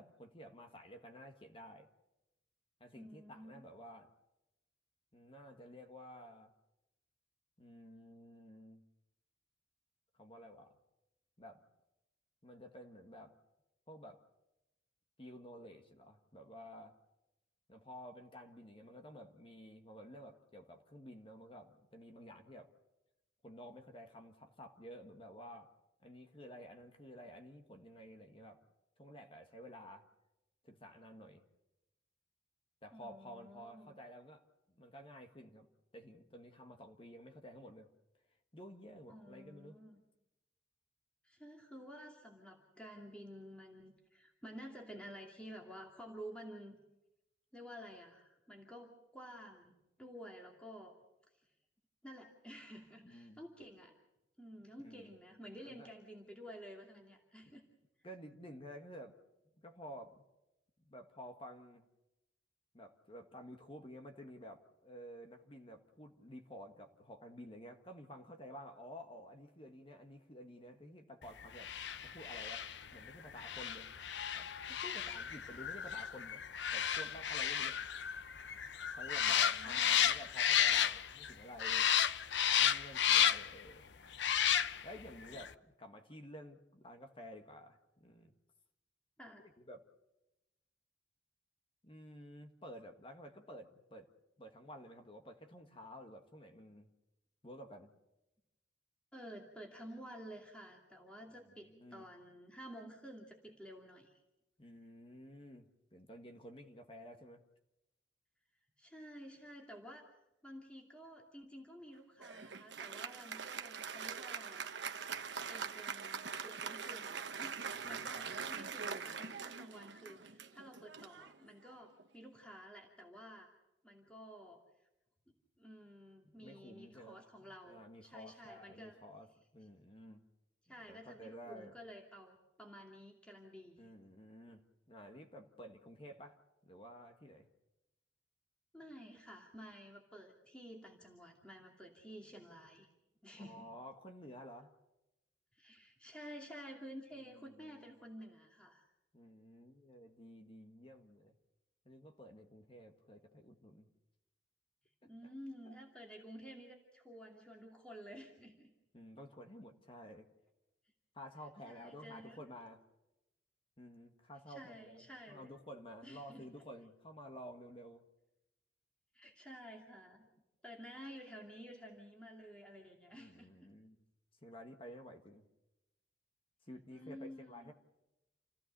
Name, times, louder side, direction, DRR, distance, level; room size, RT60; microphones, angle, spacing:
voice 1, 0.0-1.9 2.8-4.1 5.1-6.5 7.6-8.8 10.1-10.7 11.4-11.6 12.4-13.3 13.9-14.2 15.2-16.9 17.7-22.7 23.4-25.7 26.0-28.6 29.0-30.1 30.6-31.4 32.8-34.4 34.7-35.7 35.9-37.9 38.5-39.8 53.0-53.4 54.8-55.1 55.6-55.9 57.5-57.6 58.0-59.2 59.6-60.2 60.8-61.9 62.7-71.7 72.0-72.7 72.9-73.9 74.4-76.4 76.7-77.8 79.0-81.9 82.6-83.8 84.8-88.3 89.4-89.8 91.8-94.1 94.4-96.9 97.4-97.9 101.6-102.1 104.6-107.4 117.8-118.3 126.3-127.2 127.7-129.3 129.5-130.2 130.9-131.7 133.8-134.6 134.9-136.4 136.6-137.5 143.4-144.7 147.2-147.9 149.1-151.3 151.9-153.9 155.7-155.8 158.9-160.3 161.1-162.8 163.8-168.0 173.1-174.0 174.4-175.4 176.6-177.7, equal, 30° left, 5 dB, 1.7 m, -52 dB
voice 2, 3.0-3.6 32.9-34.0 39.1-40.0 41.2-46.8 47.5-49.7 50.0-50.9 51.4-51.5 52.0-54.0 54.4-57.6 75.5-75.6 79.2-80.1 89.2-89.4 99.1-104.2 108.8-110.1 110.4-114.7 115.5-123.5 123.8-124.6 125.3-129.0 130.6-133.9 138.7-142.9 143.2-143.7 145.5-148.9 155.0-158.7 161.7-162.4 164.5-165.6 166.0-166.5 169.1-170.3 170.6-173.7 176.9-177.7, equal, 5° left, 0 dB, 2.5 m, -52 dB
sound 1, 71.5-81.3 81.6-83.6 84.1-85.0 85.3-85.5, left 9 dB, 70° left, 0.8 m, -33 dB
Applause, 112.2-122.0, right 6 dB, 70° right, 1.2 m, -43 dB
28.5 x 16.0 x 6.8 m, 0.93 s
head